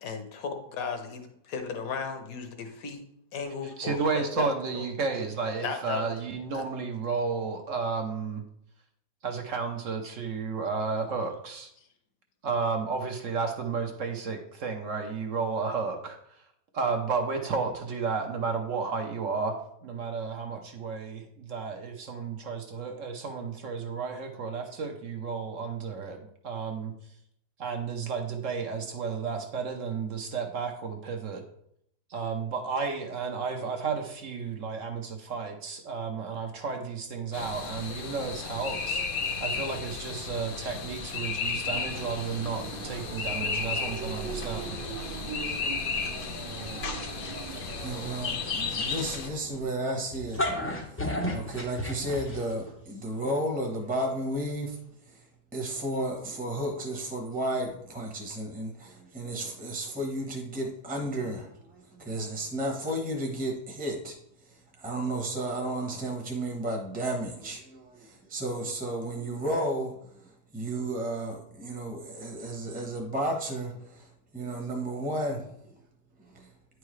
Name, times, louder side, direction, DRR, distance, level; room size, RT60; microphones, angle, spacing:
voice 1, 0.0-3.0 3.3-4.8 5.6-6.1 6.5-6.6, left 5 dB, 60° left, 6 dB, 1.2 m, -35 dB
voice 2, 3.8-8.5 9.2-11.7 12.4-16.2 16.7-19.5 19.8-26.9 27.6-31.4 32.1-39.0 39.4-44.8, right 5 dB, 60° right, 4 dB, 0.9 m, -32 dB
sound 1, 37.3-49.3, left 5 dB, 85° left, 0.4 m, -34 dB
sound 2, 41.7-49.6, right 6 dB, 85° right, 1.3 m, -41 dB
voice 3, 47.8-50.4 50.9-51.0 51.3-54.8 55.5-64.1 64.8-70.1 70.5-74.1 74.3-75.7 76.3-76.5, right 1 dB, 5° right, 1 dB, 0.7 m, -33 dB
sound 3, 50.1-52.7, left 1 dB, 20° left, 0.3 m, -31 dB
9.5 x 4.7 x 3.1 m, 0.73 s
omnidirectional pair, 1.8 m